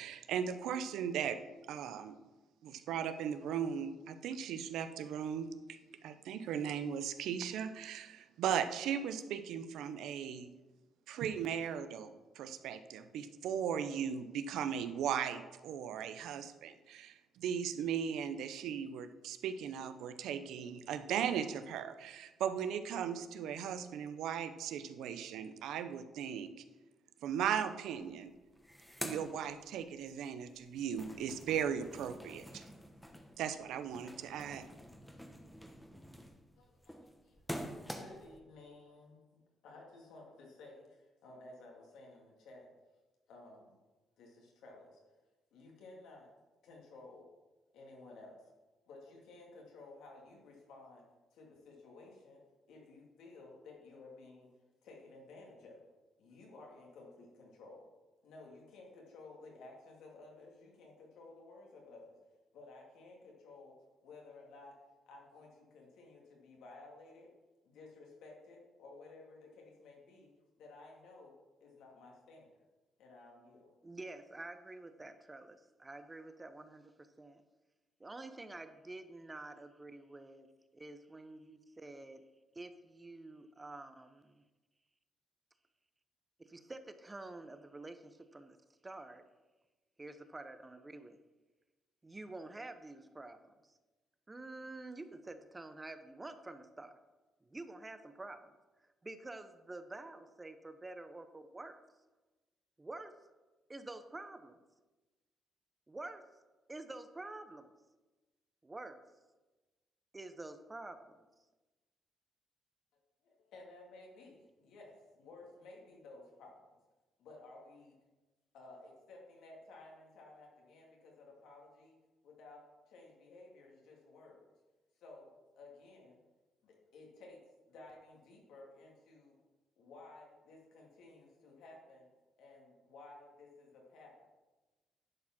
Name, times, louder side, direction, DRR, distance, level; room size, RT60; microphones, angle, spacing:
voice 1, 0.0-2.2 2.6-10.5 11.1-26.5 27.2-28.3 29.0-32.6 33.4-34.7, right 8 dB, 85° right, 11 dB, 0.6 m, -37 dB
sound 1, 28.0-28.1 28.4-30.1 30.5-38.4, equal, 5° left, 1.1 m, -47 dB
voice 2, 36.6-37.4 37.9-42.7 43.3-43.8 44.2-45.2 45.5-46.3 46.6-47.3 47.7-48.5 48.9-51.1 51.3-52.4 52.7-54.5 54.8-55.9 56.2-57.9 58.2-62.2 62.5-63.8 64.0-64.8 65.1-67.3 67.6-70.3 70.6-71.3 71.6-72.5 73.0-73.7 113.2-116.6 117.2-118.0 118.5-122.0 122.2-124.5 125.0-126.2 126.6-129.4 129.8-132.1 132.4-134.3, left 2 dB, 85° left, -1 dB, 2.4 m, -55 dB
voice 3, 73.8-77.4 78.0-80.5 80.7-82.2 82.5-84.4 86.4-88.6 88.8-89.2 90.0-91.2 92.0-93.5 94.3-97.0 97.4-98.5 99.0-101.8 102.8-103.1 103.7-104.6 105.9-106.2 106.7-107.7 108.6-109.0 110.1-111.3, right 2 dB, 20° right, 9 dB, 0.8 m, -48 dB
11.0 x 4.8 x 6.0 m, 1.2 s
cardioid pair, 90°, 0 cm